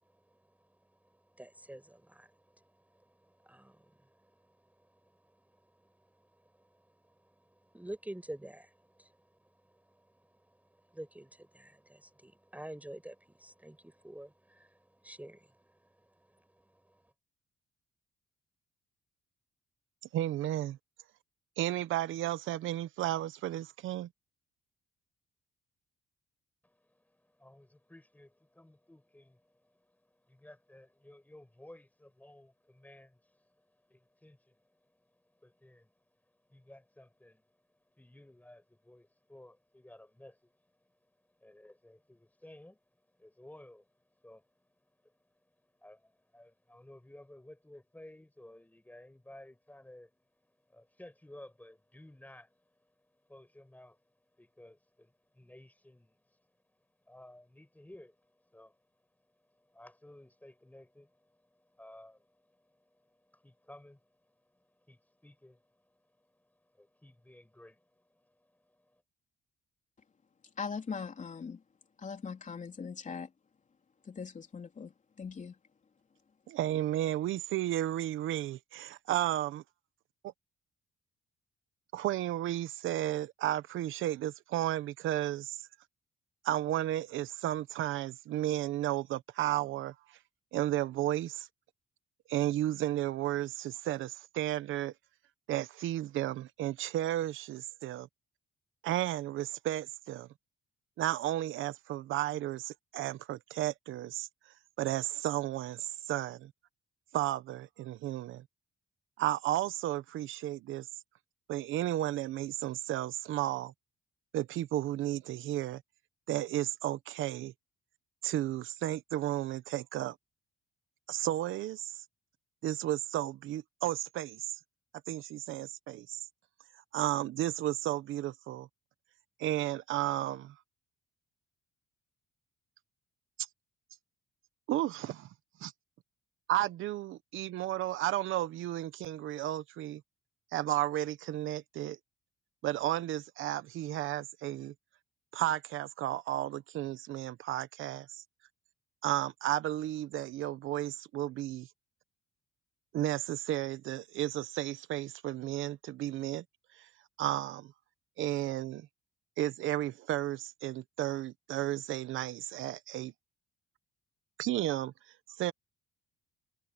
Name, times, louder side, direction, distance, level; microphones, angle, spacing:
voice 1, 1.4-2.3 3.4-3.9 7.7-9.1 10.9-14.7 15.0-15.5, right 1 dB, 5° right, 5.5 m, -47 dB
voice 2, 20.1-20.8 21.6-24.1 76.5-79.6 81.9-85.6 86.4-89.9 90.5-91.5 92.3-94.9 95.5-98.1 98.8-100.3 101.0-104.3 104.8-106.5 107.1-108.4 109.2-110.9 111.5-113.7 114.3-115.8 116.3-117.5 118.2-120.1 121.1-121.9 122.6-124.5 125.1-126.2 126.9-128.7 129.4-130.5 134.7-135.3 135.6-135.7 136.5-140.0 140.5-142.0 142.6-144.7 145.3-148.1 149.0-151.7 152.9-156.4 156.8-156.9 157.2-157.7 158.2-158.9 159.4-163.1 164.4-164.9 165.4-165.5, right 14 dB, 85° right, 1.0 m, -33 dB
voice 3, 26.6-69.0, left 1 dB, 10° left, 6.5 m, -57 dB
voice 4, 70.6-71.6 72.0-73.3 74.0-75.6, left 5 dB, 40° left, 3.6 m, -40 dB
cardioid pair, 90°, 20 cm